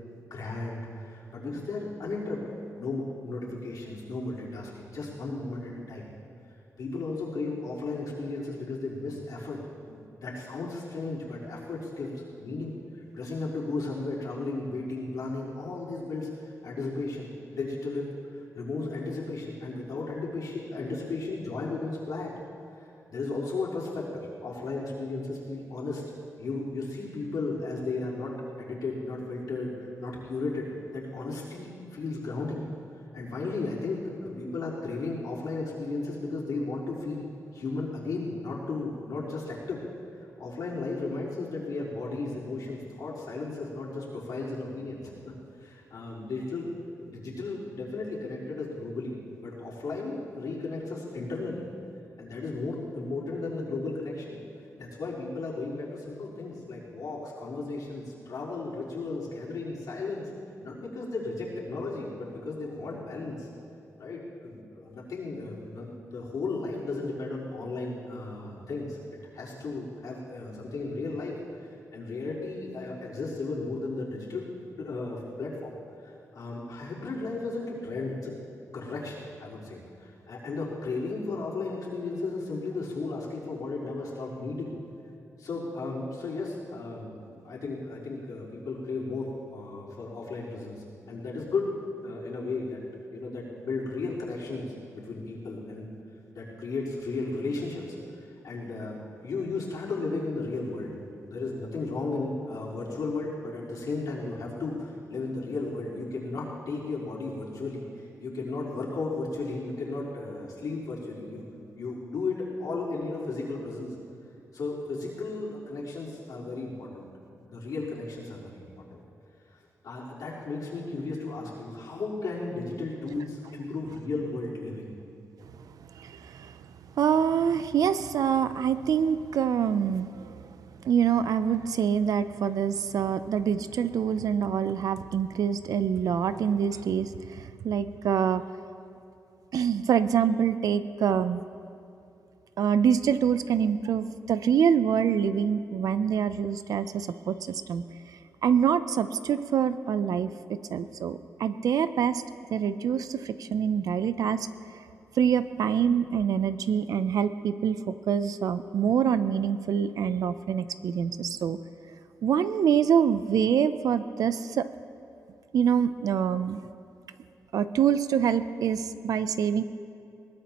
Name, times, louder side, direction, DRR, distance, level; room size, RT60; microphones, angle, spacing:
voice 1, 0.2-2.5 2.8-6.0 6.8-9.6 9.9-12.7 13.1-18.0 18.5-22.3 23.1-26.0 26.4-28.3 28.6-29.7 30.0-32.6 33.1-37.2 37.5-39.8 40.4-45.1 45.6-51.6 52.2-54.4 54.8-60.3 60.6-63.5 64.0-69.0 69.3-71.4 71.9-74.4 74.8-75.7 76.0-78.3 78.7-84.7 85.4-91.7 92.0-92.8 93.1-95.9 96.3-98.0 98.4-100.9 101.2-107.8 108.2-111.4 111.8-113.9 114.5-117.1 117.5-119.0 119.8-124.9, left 3 dB, 80° left, -7 dB, 4.3 m, -35 dB
voice 2, 126.0-126.6 127.0-130.4 130.8-138.4 139.5-141.4 142.6-147.8 148.4-152.2 152.5-154.5 155.2-161.6 162.2-164.7 165.5-166.6 167.5-169.6, right 8 dB, 85° right, 13 dB, 0.5 m, -25 dB
21.5 x 19.0 x 3.0 m, 2.6 s
wide cardioid pair, 145°, 6 cm